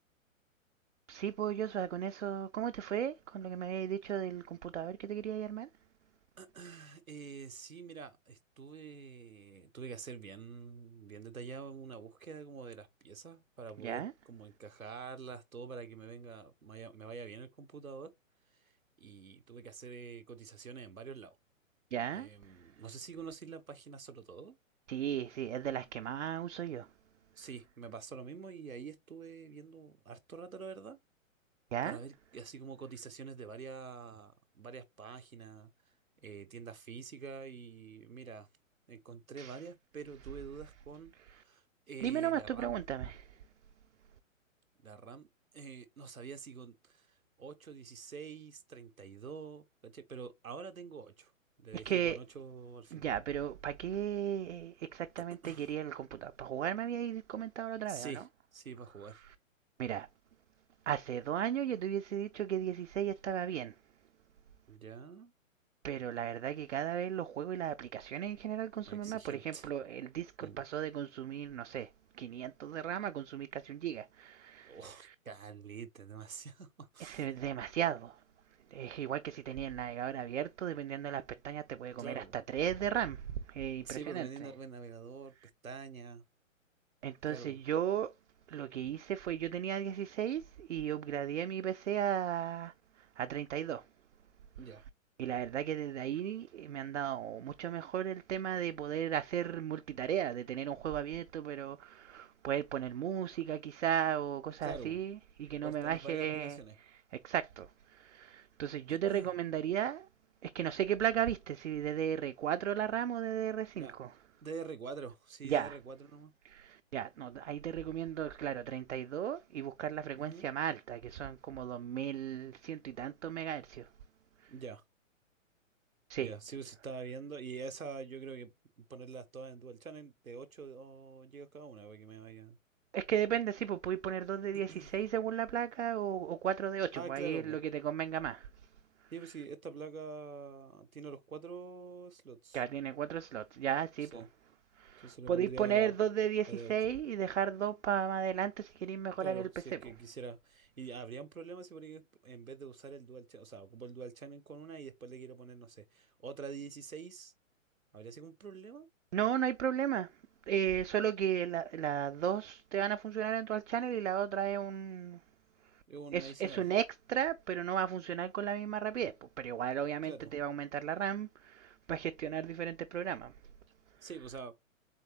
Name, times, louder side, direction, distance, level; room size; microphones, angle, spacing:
voice 1, 1.1-5.7 13.8-14.1 21.9-22.3 24.9-26.9 31.7-32.0 39.4-39.6 42.0-43.3 51.7-52.2 52.9-58.2 59.8-60.1 60.9-63.7 65.8-71.9 72.2-74.8 75.1-75.2 77.0-78.2 78.7-84.3 87.0-88.1 88.5-93.8 95.2-106.6 107.1-110.1 110.4-114.1 115.4-115.8 116.4-123.9 124.4-124.5 126.1-126.3 132.9-138.5 142.5-144.2 144.8-149.5 159.1-160.1 160.5-165.2 166.1-173.3 174.0-174.1, right 10 dB, 60° right, 0.5 m, -35 dB
voice 2, 6.4-18.1 18.6-18.7 19.0-21.4 22.1-24.6 27.4-31.0 31.8-35.7 36.2-38.5 38.9-42.8 44.8-45.3 45.5-51.3 51.6-53.1 55.4-55.7 57.9-58.3 58.5-59.2 64.7-65.3 68.9-69.7 70.4-70.6 74.7-77.3 82.0-82.3 83.8-85.3 85.6-86.2 87.3-87.6 94.6-94.8 104.6-105.0 105.6-106.8 108.9-109.3 113.8-113.9 114.4-116.3 120.1-120.5 124.5-124.8 126.2-132.6 134.7-134.9 137.0-137.6 139.1-142.6 144.1-144.3 145.0-145.9 146.5-146.7 149.2-157.3 157.9-158.9 165.9-166.6 170.0-170.3 174.0-174.5, right 5 dB, 85° right, 0.8 m, -46 dB
4.3 x 3.2 x 2.9 m
figure-of-eight pair, 125°, 41 cm